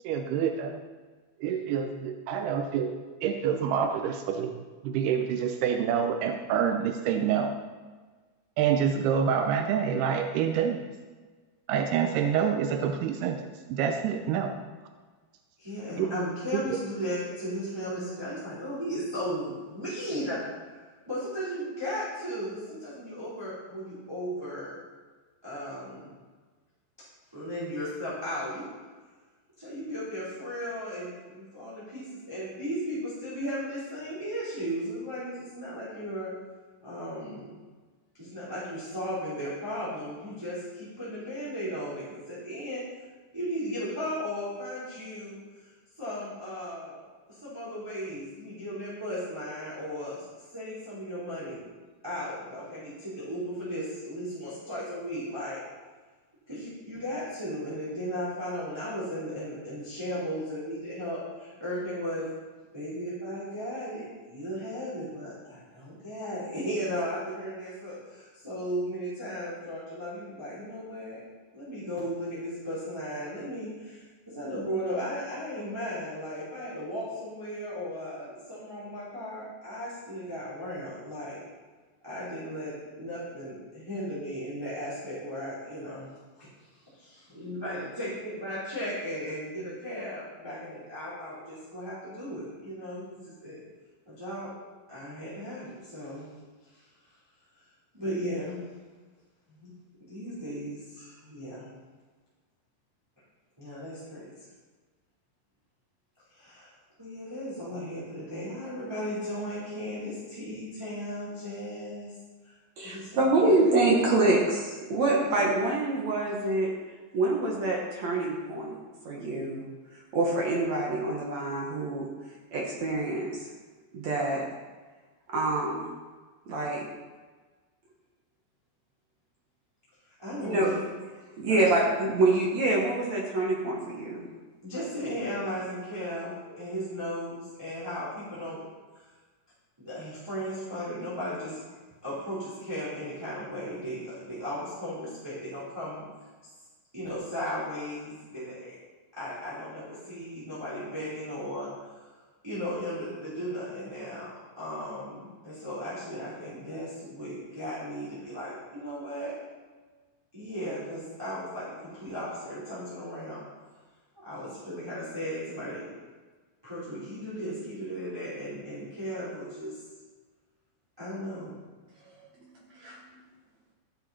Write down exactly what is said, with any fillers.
feel good though. It feels good. I know it feels it feels marvelous for me to be able to just say no and firmly say no and just go about my day. Like it does. Like Tam said, no is a complete sentence. That's it. No. Yeah, and, and Kev used to do that to his family sometimes. It's like, oh, he is so mean. But sometimes you got to, because sometimes when you over, when you over, um, live yourself out, you so you be up there frail and you fall to pieces. And these people still be having the same issues. It's like it's, it's not like you're, um, it's not like you're solving their problem. You just keep putting a Band-Aid on it. Because at the end, you need to get a car or find you some uh some other ways. You need to get on that bus line or save some of your money out. Okay, I need to take an Uber for this at least once or twice a week. Like, because you, you got to. And then I found out when I was in, in, in the shambles and needed help, everything was, baby, if I got it, you'll have it, but I don't got it. You know, I've been hearing that so, so many times, Georgia. Like, you be like, you know what? Let me go look at this bus line. Let me, because I know growing up, I, I ain't mind. Like, if I had to walk somewhere or uh, something wrong with my car, I still got around. Like, I didn't let nothing hinder me in the aspect where, I, you know, if I had to take my check and, and get a cab back in the, I, I just gonna have to do it, you know, because it's a job, I had to have it, so. But yeah, these days, yeah. Yeah, that's crazy. But yeah, that is all I had for today. How everybody doing? Candace, T, Tam, Jazz. So what do you think clicks? What, like, when was it, when was that turning point for you or for anybody on the line who experienced that, um, like, I know, you know, yeah, like when you, yeah, what was that turning point for you? Just sitting here analyzing Kev and his notes and how people don't, his friends probably, nobody just approaches Kev any kind of way. They they always come with respect. They don't come, you know, sideways. They, I, I don't ever see nobody begging or, you know, him to, to do nothing now. Um, and so actually I think that's what got me to be like, you know what? Yeah, because I was like the complete opposite. Every time I turn around, I was feeling kind of sad. Somebody approached me, can you do this, can you do that? And, and Kev was just, I don't know.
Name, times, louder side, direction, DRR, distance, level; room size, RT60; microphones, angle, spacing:
voice 1, 0.0-0.8 1.4-2.9 3.2-4.6 4.8-7.5 8.6-10.8 11.7-13.4 13.7-14.5 16.0-16.1 16.5-16.8, right 8 dB, 85° right, 5 dB, 2.4 m, -27 dB
voice 2, 15.6-24.7 25.4-26.1 27.3-28.7 29.6-36.3 36.8-37.6 38.2-42.8 43.3-47.0 47.3-51.6 52.0-55.6 56.5-62.3 62.7-71.2 71.5-81.4 82.0-86.5 86.7-93.6 94.0-94.5 94.9-96.3 96.7-96.9 97.5-97.6 97.9-98.7 99.5-99.7 100.0-101.7 103.6-104.3 106.3-112.1 112.4-112.5 112.8-113.6 130.2-130.8 131.5-131.7 134.6-138.6 138.9-139.1 139.8-141.6 142.0-146.0 146.9-148.7 149.1-152.1 152.4-159.3 160.3-163.4 164.1-165.9 166.6-169.8 171.0-171.6, equal, 5° right, -11 dB, 3.4 m, -36 dB
voice 3, 112.8-116.7 117.1-118.8 119.1-119.6 119.9-122.1 122.5-123.4 123.9-124.4 125.3-125.9 126.5-126.9 130.4-130.7 131.4-134.2 172.8-173.2, right 2 dB, 60° right, -2 dB, 1.8 m, -26 dB
14.0 x 9.2 x 4.3 m, 1.4 s
omnidirectional pair, 5.3 m